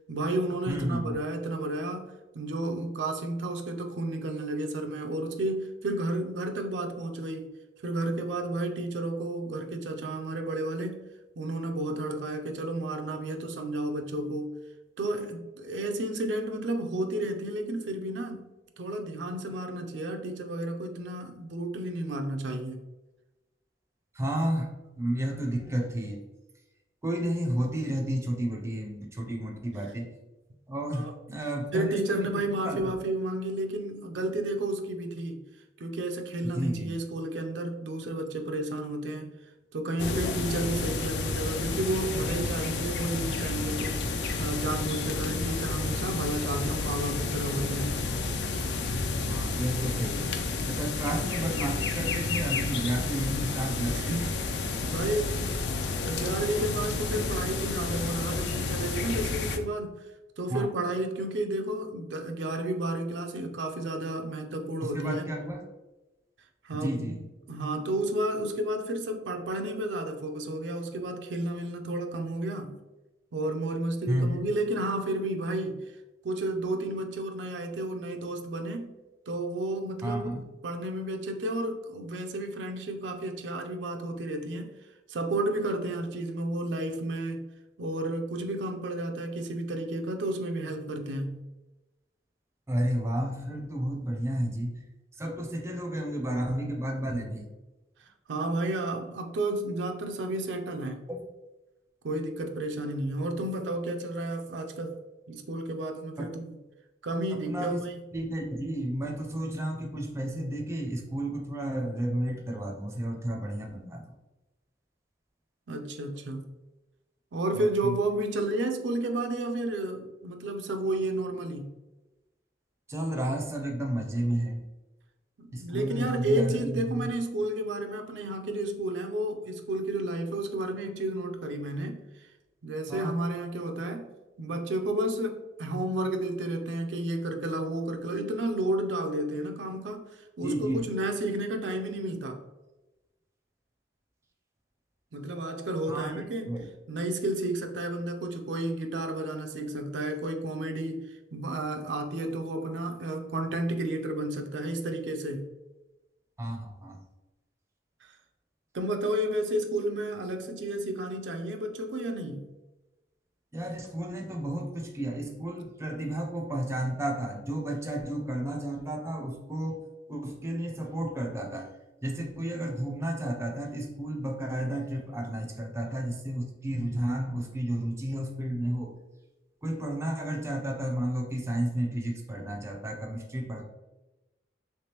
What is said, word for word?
भाई उन्होंने हम्म इतना हम्म बनाया इतना बनाया, जो कासिम था उसके तो खून निकलने लगे सर में, और उसके फिर घर घर तक बात पहुंच गई। फिर घर के बाद भाई टीचरों को, घर के चाचा हमारे बड़े वाले, उन्होंने बहुत हड़काया कि चलो मारना भी है तो समझाओ बच्चों को। तो ऐसे इंसिडेंट मतलब होती रहती है, लेकिन फिर भी ना थोड़ा ध्यान से मारना चाहिए यार, टीचर वगैरह को इतना ब्रूटली नहीं मारना चाहिए। हाँ, यह तो दिक्कत थी। कोई नहीं, होती रहती है छोटी बड़ी छोटी मोटी बातें। और हाँ, फिर प्राइमरी टीचर स्कूल ने में भाई कितना। माफी वाफी मांगी, लेकिन गलती देखो उसकी भी थी, क्योंकि ऐसा खेलना जी नहीं जी। चाहिए स्कूल के अंदर, दूसरे बच्चे परेशान होते हैं। तो कहीं ना कहीं टीचर भी सही थी अपनी जगह, क्योंकि वो भले ही चाहती थी कोई भी उस टाइम पे कुछ अ, जानबूझ के करे, टीचर हमेशा भला चाहते हैं, पागल की तरह होते हैं। हाँ, यह तो है। अच्छा, क्लास में बदमाशी करते थे अभी या फिर उनके साथ लड़ते। भाई ग्यारहवीं के बाद तो फिर पढ़ाई की आदत बना, जब शिक्षा लेते हैं दसवीं के बाद, तो फिर हाँ, पढ़ाई, क्योंकि देखो द- ग्यारहवीं बारहवीं क्लास काफी ज्यादा महत्वपूर्ण उसके होती बाद है। क्या हुआ? हाँ। जी जी। हाँ तो उस बार उसके बाद फिर सब पढ़, पढ़ने पे ज्यादा फोकस हो गया, उसके बाद खेलना मिलना थोड़ा कम हो गया, और मौज मस्ती भी कम हम्म होगी। लेकिन हाँ फिर भी भाई कुछ दो तीन बच्चे और नए आए थे, और नए दोस्त बने, तो वो हाँ मतलब हाँ। पढ़ने में भी अच्छे थे, और वैसे भी फ्रेंडशिप काफी अच्छी है, आज भी बात होती रहती है। सपोर्ट भी करते हैं हर चीज में वो, लाइफ में, और कुछ भी काम पड़ जाता है किसी भी तरीके का तो उसमें भी हेल्प करते हैं। अरे वाह, फिर तो बहुत बढ़िया है जी। सब तो सेटल हो गए होंगे बारहवीं के बाद वाले भी। हाँ भाई आ- अब तो ज्यादातर सभी सेटल हैं, कोई दिक्कत परेशानी नहीं है। और तुम बताओ क्या चल रहा है आजकल स्कूल के बाद में, फिर तुम कम ही अपना दिखते हो भी भाई। सब ठीक है जी। मैं तो सोच रहा हूँ कि कुछ पैसे दे के स्कूल को थोड़ा रेनोवेट करवा दूँ उसे, और थोड़ा बढ़िया बनवा दूँ। अच्छा अच्छा। और फिर जॉब वॉब भी चल रही है स्कूल के बाद, या फिर अ, मतलब सब वही है नॉर्मली। चल रहा है, सब एकदम मजे में है। स्कूल लेकिन में यार जो भी एक चीज रहती देखो, है। मैंने स्कूल के बारे में, अपने यहाँ के जो स्कूल है वो, स्कूल की जो लाइफ है उसके बारे में एक चीज नोट करी मैंने। जैसे हाँ हमारे यहाँ क्या होता है, बच्चे को बस होमवर्क देते रहते हैं कि ये करके लाओ वो करके लाओ, इतना लोड डाल देते हैं ना काम का, जी उसको जी। कुछ नया सीखने का टाइम ही नहीं मिलता। मतलब आजकल होता हाँ, है ना ये कि तो है। नई स्किल सीख सकता है बंदा, कुछ कोई गिटार बजाना सीख सकता है, कोई कॉमेडी आती है तो वो अपना कंटेंट क्रिएटर बन सकता है, इस तरीके से। हाँ हाँ हाँ। तुम बताओ, ये वैसे स्कूल में अलग से चीजें सिखानी चाहिए बच्चों को या नहीं। यार, स्कूल ने तो बहुत कुछ किया। स्कूल प्रतिभा को पहचानता था, जो बच्चा जो करना चाहता था उसको उसके लिए सपोर्ट करता था। जैसे कोई अगर घूमना चाहता था तो स्कूल बकायदा ट्रिप ऑर्गेनाइज करता था, जिससे उसकी रुझान, उसकी जो रुचि है उस फील्ड में हो। कोई पढ़ना अगर चाहता था, मान लो कि साइंस में फिजिक्स पढ़ना चाहता, केमिस्ट्री पढ़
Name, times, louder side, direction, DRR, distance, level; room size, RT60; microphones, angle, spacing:
voice 1, 0.1-7.5 7.8-11.0 11.4-14.5 15.0-18.4 18.8-22.8 29.7-29.9 30.9-35.4 35.8-39.3 39.7-44.0 44.4-48.0 53.9-54.4 54.7-59.9 60.4-65.3 66.6-67.2 67.5-72.8 73.3-75.8 76.2-78.9 79.3-84.7 85.1-87.4 87.8-91.5 98.3-101.0 102.0-105.0 105.3-106.5 107.0-108.1 115.7-116.5 117.3-121.7 125.4-132.3 132.6-134.1 134.4-140.0 140.4-142.4 145.1-146.5 146.9-151.0 151.3-155.4 158.7-162.5, right 1 dB, 85° right, 4 dB, 0.5 m, -32 dB
voice 2, 0.7-1.0 24.2-24.7 25.0-26.2 27.0-30.1 30.7-32.2 32.6-32.8 36.6-36.9 49.3-50.3 50.7-54.1 60.5-60.6 64.9-65.6 66.8-67.1 74.1-74.4 80.0-80.4 92.7-94.8 95.2-97.4 106.2-106.3 107.5-107.8 108.1-114.0 122.9-124.6 125.5-126.5 132.9-133.1 140.4-140.8 145.9-146.1 146.5-146.6 156.4-156.6 156.8-156.9 163.5-169.8 170.1-171.7 172.0-178.9 179.6-183.6, right 1 dB, 15° right, 2 dB, 0.4 m, -31 dB
sound 1, 40.0-59.6, left 3 dB, 65° left, 0.4 m, -31 dB
3.3 x 3.3 x 2.9 m, 1.1 s
head